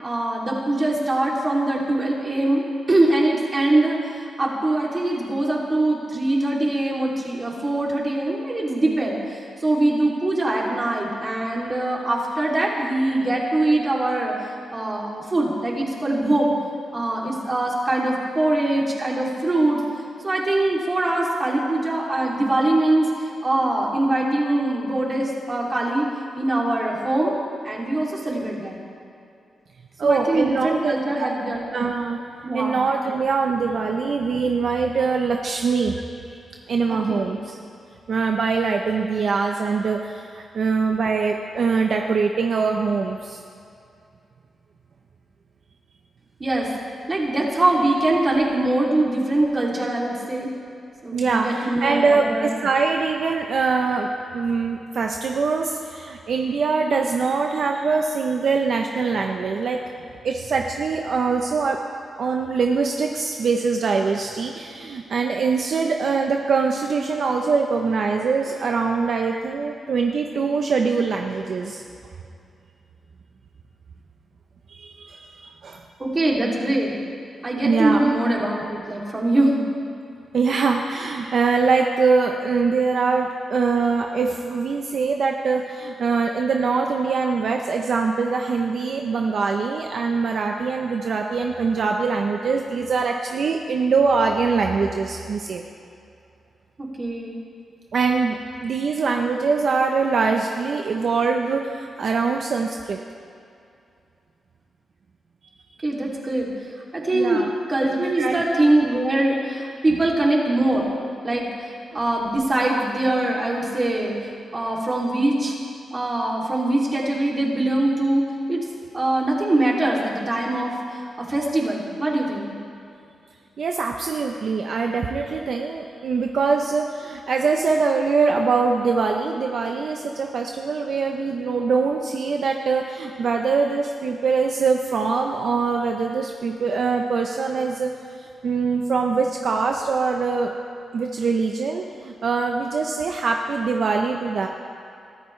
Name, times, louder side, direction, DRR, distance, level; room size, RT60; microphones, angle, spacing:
voice 1, 0.0-14.3 14.7-16.5 16.9-19.8 20.2-26.1 26.4-27.3 27.6-28.8 30.0-31.7 32.4-32.8 36.9-37.4 46.4-46.7 47.1-50.5 51.0-52.5 76.0-77.0 77.4-79.6 96.8-97.4 105.8-106.5 106.9-110.9 111.2-114.1 114.5-115.6 115.9-118.7 118.9-122.5, right 2 dB, 30° right, -3 dB, 3.0 m, -22 dB
voice 2, 30.0-30.9 31.7-32.2 32.5-35.9 36.7-37.6 38.1-43.4 51.1-54.1 54.3-59.8 60.2-61.8 62.2-71.8 74.7-75.8 77.6-78.0 80.3-95.6 97.9-103.0 107.1-107.5 108.2-108.4 123.6-137.9 138.2-140.5 140.9-144.5, right 4 dB, 65° right, 2 dB, 0.8 m, -23 dB
22.5 x 14.0 x 3.3 m, 2.5 s
cardioid pair, 105°, 0 cm